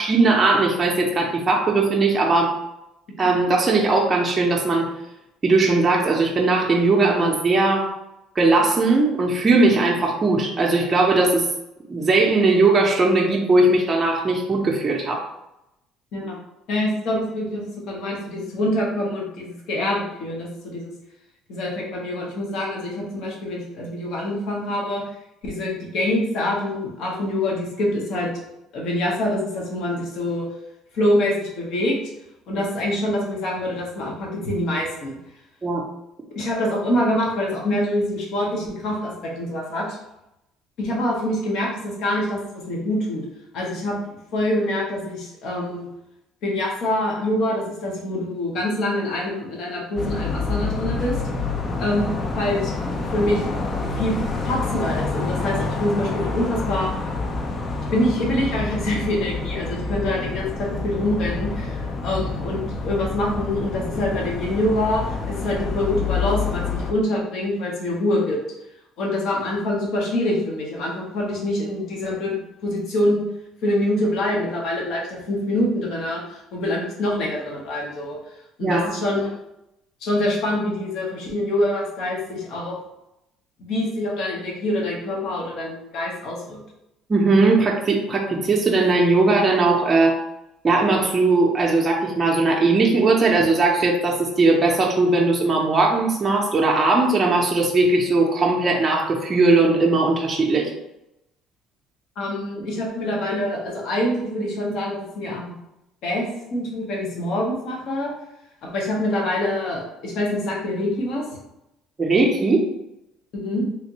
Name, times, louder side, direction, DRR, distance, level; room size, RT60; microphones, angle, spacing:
voice 1, 0.0-2.6 3.2-4.9 5.4-7.9 8.4-11.5 11.9-15.3 32.5-32.6 35.6-35.8 78.6-78.9 87.1-90.2 90.6-100.7 112.0-112.7, right 3 dB, 25° right, -1 dB, 0.6 m, -19 dB
voice 2, 16.7-20.9 21.5-25.0 25.4-28.3 28.7-30.5 30.9-31.9 32.5-35.2 36.3-40.0 40.8-43.2 43.5-45.9 46.4-51.1 51.8-52.8 53.1-53.4 53.9-54.1 54.4-56.9 57.9-68.4 69.0-73.3 73.6-78.2 78.6-79.3 80.0-82.8 83.6-86.6 102.2-105.5 106.0-106.3 106.5-108.1 108.7-111.2 113.3-113.7, left 1 dB, 65° left, -2 dB, 1.0 m, -25 dB
sound 1, 50.0-66.9, left 3 dB, 35° left, 0.5 m, -27 dB
3.3 x 2.5 x 2.9 m, 0.87 s
cardioid pair, 115°, 0 cm